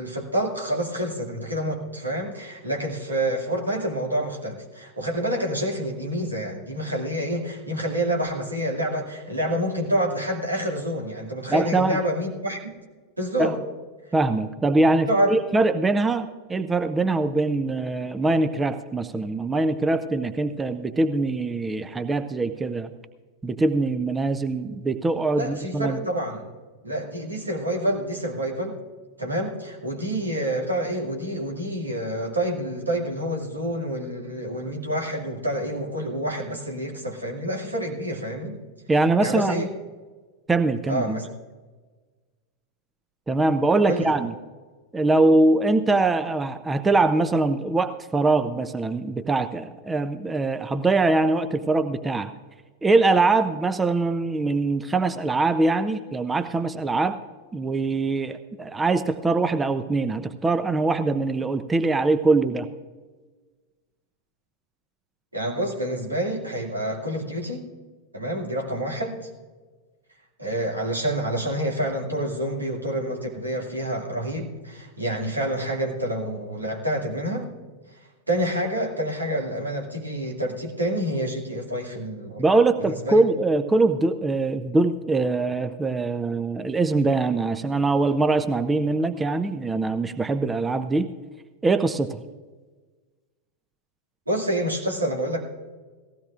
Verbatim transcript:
في الطلق خلاص خلصت، انت كده مت، فاهم؟ لكن في في فورتنايت الموضوع مختلف. وخلي بالك انا شايف ان دي ميزه، يعني دي مخليه ايه، دي مخليه اللعبه حماسيه. اللعبه اللعبه ممكن تقعد لحد اخر زون، يعني انت طب متخيل ان ثواني. اللعبه مية واحد في الزون. فاهمك. طب يعني في ايه تقعد. الفرق بينها، ايه الفرق بينها وبين آه، ماينكرافت مثلا؟ ماينكرافت انك انت بتبني حاجات زي كده، بتبني منازل، بتقعد لا في فرق مثلا. طبعا. لا دي دي سرفايفل، دي سرفايفل تمام. ودي آه، بتاع ده ايه، ودي ودي آه، طيب الطيب اللي هو الزون وال وال مية واحد وبتاع ده ايه، وكل واحد بس اللي يكسب، فاهمني؟ لا في فرق كبير، فاهمني؟ يعني يعني مثلا، مثلا كمل اه كمل. مثلا. تمام، بقول قول لك لي. يعني لو انت هتلعب مثلا وقت فراغ مثلا بتاعك، آم، آه، هتضيع يعني وقت الفراغ بتاعك، ايه الالعاب مثلا من خمس العاب؟ يعني لو معاك خمس العاب وعايز تختار واحدة او اتنين، هتختار انهي واحدة من اللي قلت لي عليه كله ده؟ يعني بص بالنسبه لي هيبقى كول اوف ديوتي، تمام، دي رقم واحد. آه، علشان علشان هي فعلا طور الزومبي وطور المالتي بلاير فيها رهيب. يعني فعلا حاجه انت لو لعبتها تدمنها. تاني حاجه تاني حاجه للامانه بتيجي ترتيب تاني هي جي تي اي خمسة في بقول الاونلاين لك طب بالنسبه لي. كل كول اوف دول الاسم ده، يعني عشان انا اول مرة اسمع بيه منك، يعني انا مش بحب الالعاب دي، ايه قصتها؟ بص هي مش قصه، انا بقول لك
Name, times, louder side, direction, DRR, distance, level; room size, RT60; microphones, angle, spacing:
voice 1, 0.0-12.7 13.2-13.6 15.1-15.3 25.4-26.5 26.8-28.8 29.2-38.6 39.2-39.7 40.9-41.3 43.8-44.1 65.3-67.7 68.1-69.3 70.4-77.5 78.3-83.2 94.3-95.4, right 1 dB, 80° right, -1 dB, 2.3 m, -28 dB
voice 2, 11.5-12.0 13.4-13.5 14.1-22.9 23.4-26.1 38.9-39.6 40.5-41.2 43.3-44.3 44.9-52.3 52.8-57.2 57.5-62.7 82.4-91.1 91.6-92.2, right 3 dB, 15° right, 11 dB, 0.6 m, -23 dB
19.0 x 16.0 x 2.5 m, 1.4 s
figure-of-eight pair, 90°, 0 cm